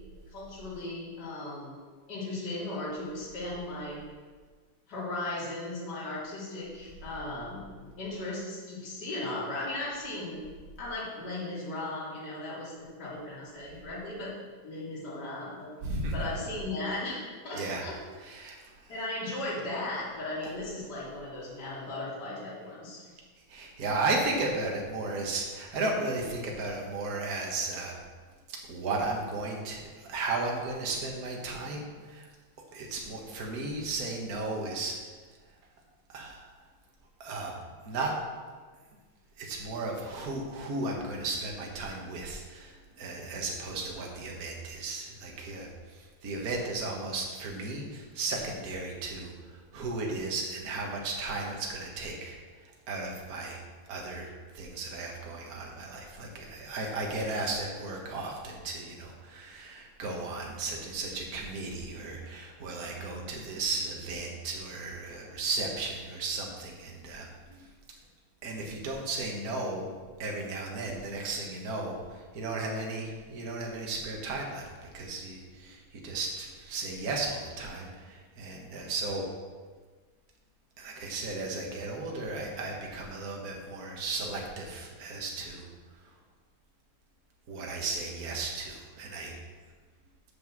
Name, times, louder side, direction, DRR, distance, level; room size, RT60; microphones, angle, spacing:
voice 1, 0.1-1.8 2.1-4.0 4.9-10.4 10.8-14.3 14.6-15.7 16.1-17.9 18.9-23.0, left 2 dB, 30° left, -8 dB, 3.3 m, -37 dB
voice 2, 15.8-16.2 17.5-17.8 18.2-18.9 23.5-28.0 28.5-32.3 32.7-35.0 36.1-36.4 37.2-37.5 37.8-38.1 39.4-52.4 52.6-53.6 53.9-67.6 68.4-69.9 70.2-79.2 80.8-85.7 87.5-89.4, right 3 dB, 45° right, 0 dB, 1.2 m, -35 dB
7.9 x 6.0 x 7.5 m, 1.5 s
omnidirectional pair, 3.7 m